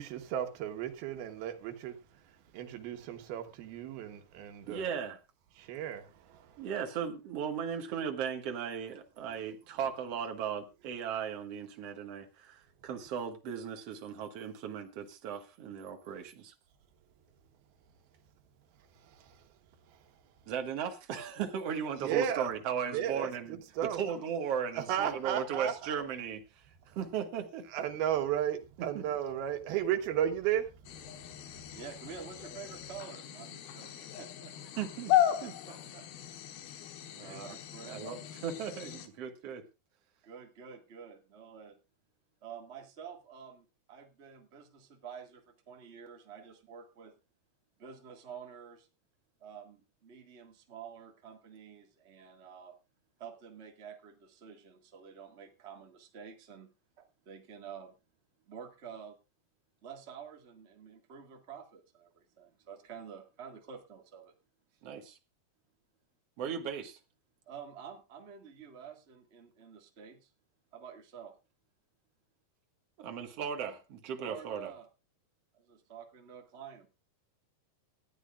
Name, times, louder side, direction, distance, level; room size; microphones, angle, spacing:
voice 1, 0.0-1.9 2.5-4.9 5.6-6.6 19.2-19.3 22.0-22.5 22.9-24.0 24.8-25.7 27.7-30.7, right 10 dB, 90° right, 3.2 m, -34 dB
voice 2, 4.7-5.2 6.6-16.5 20.5-23.6 23.9-26.7 26.9-27.6 28.8-29.0 34.8-35.1 35.4-35.5 37.1-37.5 37.9-39.6 64.8-65.2 66.4-67.0 73.0-74.7, right 7 dB, 50° right, 2.2 m, -37 dB
sound 1, 30.9-39.1, left 12 dB, 80° left, 3.1 m, -35 dB
voice 3, 31.7-34.6 35.4-36.1 37.2-38.0 40.2-41.8 42.4-47.1 47.8-48.9 49.4-52.7 53.2-56.7 57.0-57.9 58.5-59.2 59.8-64.3 67.4-70.3 70.7-71.3 74.2-74.9 75.5-76.9, right 7 dB, 25° right, 1.5 m, -49 dB
19.0 x 12.5 x 2.5 m
omnidirectional pair, 4.2 m